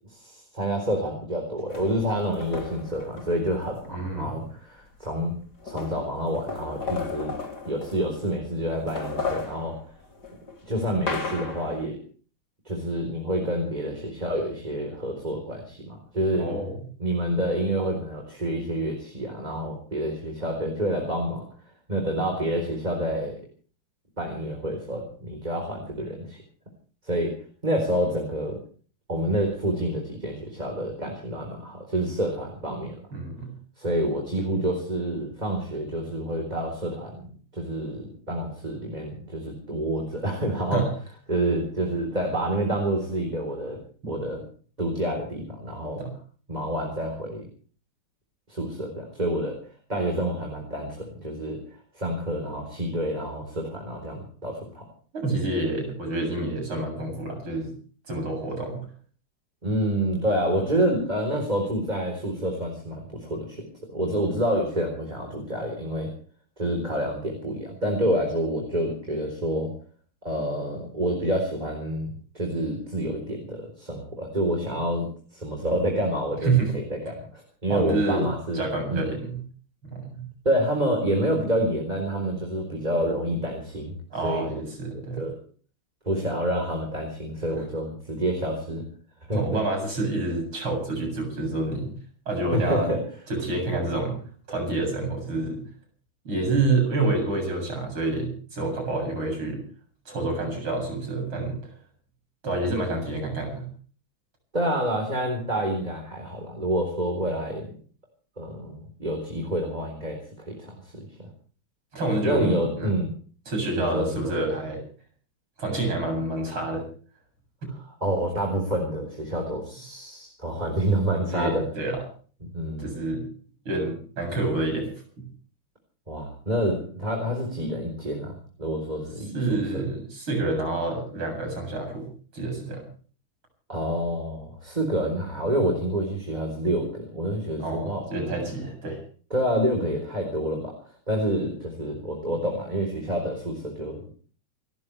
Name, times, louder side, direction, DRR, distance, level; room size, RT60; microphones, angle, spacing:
voice 1, 0.1-5.3 5.6-7.3 7.7-9.8 10.7-12.0 12.7-16.5 17.0-21.5 21.9-23.4 24.2-26.4 27.0-27.3 27.6-28.6 29.1-33.0 33.8-40.9 41.3-43.8 44.1-44.5 44.8-46.1 46.5-47.5 48.5-49.6 49.9-51.6 51.9-54.8 59.6-66.1 66.6-69.7 70.2-75.1 75.3-79.1 80.4-84.0 84.2-84.6 84.9-85.4 86.1-88.9 89.3-89.6 92.5-93.0 104.5-107.7 108.4-111.3 112.2-113.1 113.8-114.4 117.8-121.6 122.4-122.9 126.1-129.8 133.7-138.0 139.3-144.2, right 1 dB, 20° right, 2 dB, 4.0 m, -28 dB
sound 1, 1.7-3.9 4.9-5.0 5.2-8.3 8.7-11.8, left 4 dB, 50° left, 3.3 m, -34 dB
voice 2, 3.9-4.3 16.4-16.7 33.1-33.5 40.7-40.9 44.0-44.1 46.0-46.1 55.1-57.7 58.1-58.8 76.4-76.7 77.7-78.3 78.6-79.4 79.9-80.3 84.1-85.3 89.3-91.9 92.3-92.9 93.3-94.2 94.5-95.6 96.3-99.6 100.1-101.6 102.4-103.7 111.9-112.9 113.5-114.8 115.6-116.8 117.6-117.7 121.3-122.0 122.8-123.2 123.7-124.9 125.2-125.3 129.3-132.1 132.3-132.8 137.6-139.0, right 2 dB, 85° right, 3 dB, 8.6 m, -28 dB
28.5 x 14.0 x 3.3 m, 0.43 s
omnidirectional pair, 2.3 m